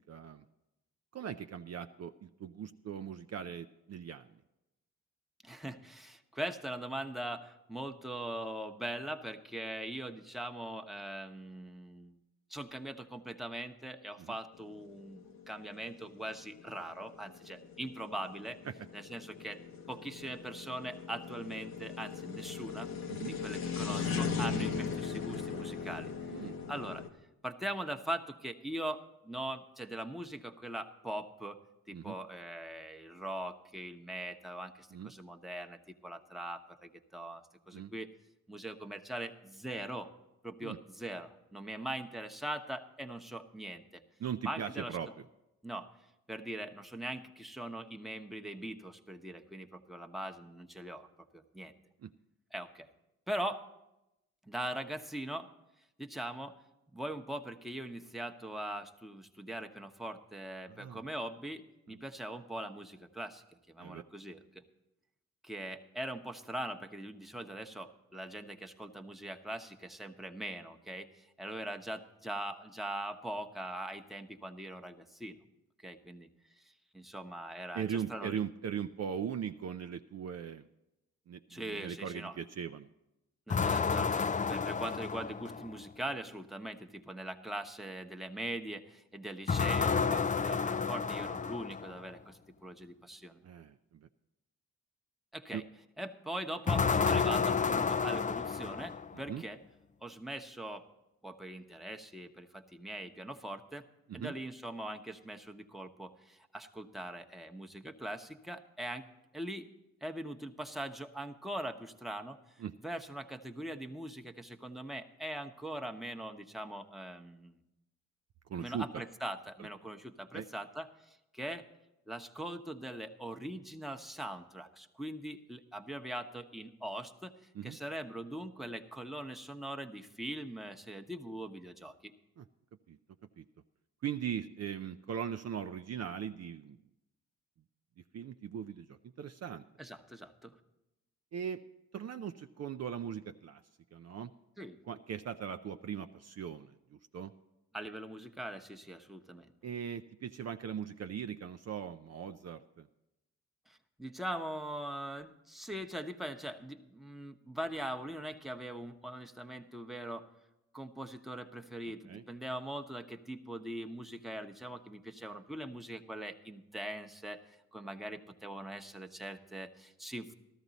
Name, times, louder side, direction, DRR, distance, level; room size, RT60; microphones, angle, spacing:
voice 1, 0.1-0.5 1.1-4.3 14.2-14.4 18.7-18.8 23.1-23.4 26.2-26.6 31.9-32.1 34.9-35.1 37.7-37.9 40.6-40.8 44.2-45.1 52.0-52.1 60.7-61.1 61.9-62.0 63.8-64.0 77.7-80.7 81.3-82.9 93.4-94.1 95.5-95.6 99.1-99.4 104.1-104.3 112.6-112.7 118.5-119.0 120.3-120.5 127.5-127.8 132.4-132.5 132.9-133.0 133.4-133.5 134.0-136.8 138.1-139.6 141.3-141.6 141.9-143.6 143.9-144.3 144.9-147.3 149.6-152.9 162.1-162.2, right 8 dB, 50° right, 8 dB, 0.5 m, -40 dB
voice 2, 5.4-12.2 12.5-15.2 15.5-18.6 18.9-19.6 19.9-22.9 23.2-26.1 26.7-27.0 27.4-31.6 31.9-38.1 38.5-40.1 40.4-44.0 44.4-45.0 45.6-45.9 46.3-51.1 51.3-51.7 52.5-52.9 53.3-53.6 54.5-55.5 56.0-56.6 56.9-64.4 65.4-75.4 75.8-76.3 76.6-78.4 81.5-82.3 83.5-93.4 95.3-95.6 96.0-99.6 100.0-100.8 101.2-103.8 104.1-109.1 109.3-109.7 110.0-117.6 118.6-121.6 122.1-127.3 127.6-132.1 139.8-140.6 144.6-144.8 147.7-149.5 153.7-160.3 160.7-167.4 167.7-170.3, right 1 dB, ahead, 4 dB, 1.0 m, -41 dB
sound 1, 14.6-27.1, left 6 dB, 80° left, 1.0 m, -38 dB
sound 2, 83.5-85.8 89.5-92.0 96.7-99.3, left 5 dB, 25° left, 0.4 m, -31 dB
13.0 x 13.0 x 4.0 m, 0.93 s
hypercardioid pair, 40°, 35 cm